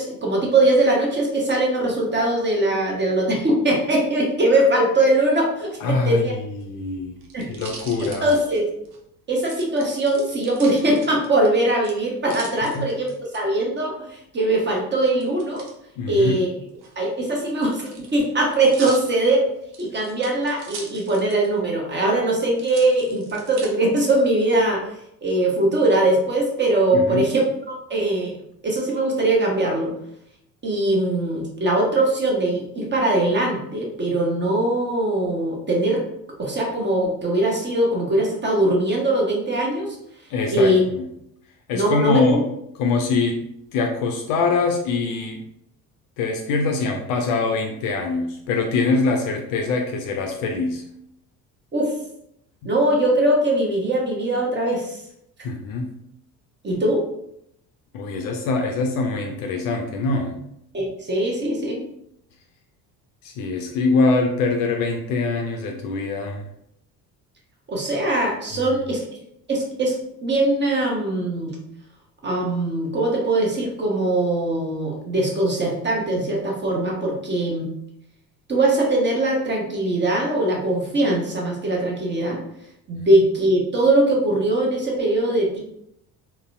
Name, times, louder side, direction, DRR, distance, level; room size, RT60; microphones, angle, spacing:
voice 1, 0.0-5.8 6.0-6.3 7.3-7.5 8.0-8.7 9.3-15.6 16.1-16.5 17.0-19.4 19.8-24.9 25.2-28.3 28.6-29.9 30.6-36.0 36.4-40.0 40.5-40.8 41.7-42.4 51.7-51.9 52.6-55.0 56.6-57.0 60.7-61.8 67.7-69.1 69.5-70.0 70.2-71.6 72.2-77.7 78.5-82.4 82.9-85.6, right 1 dB, 20° right, -1 dB, 0.8 m, -21 dB
voice 2, 5.8-7.2 7.5-8.4 12.6-12.9 16.0-16.4 26.9-27.3 40.3-41.0 41.7-42.4 42.8-43.4 43.7-45.4 46.2-50.8 55.4-55.9 57.9-60.4 63.2-66.4 68.6-68.8, left 3 dB, 45° left, 2 dB, 0.5 m, -23 dB
sound 1, 6.5-9.0 9.5-11.5 11.8-13.4 15.2-15.7 16.7-21.6 21.9-22.0 22.6-23.7 24.3-24.9, right 4 dB, 70° right, 0.7 m, -41 dB
3.8 x 2.0 x 2.4 m, 0.75 s
figure-of-eight pair, 55°, 50 cm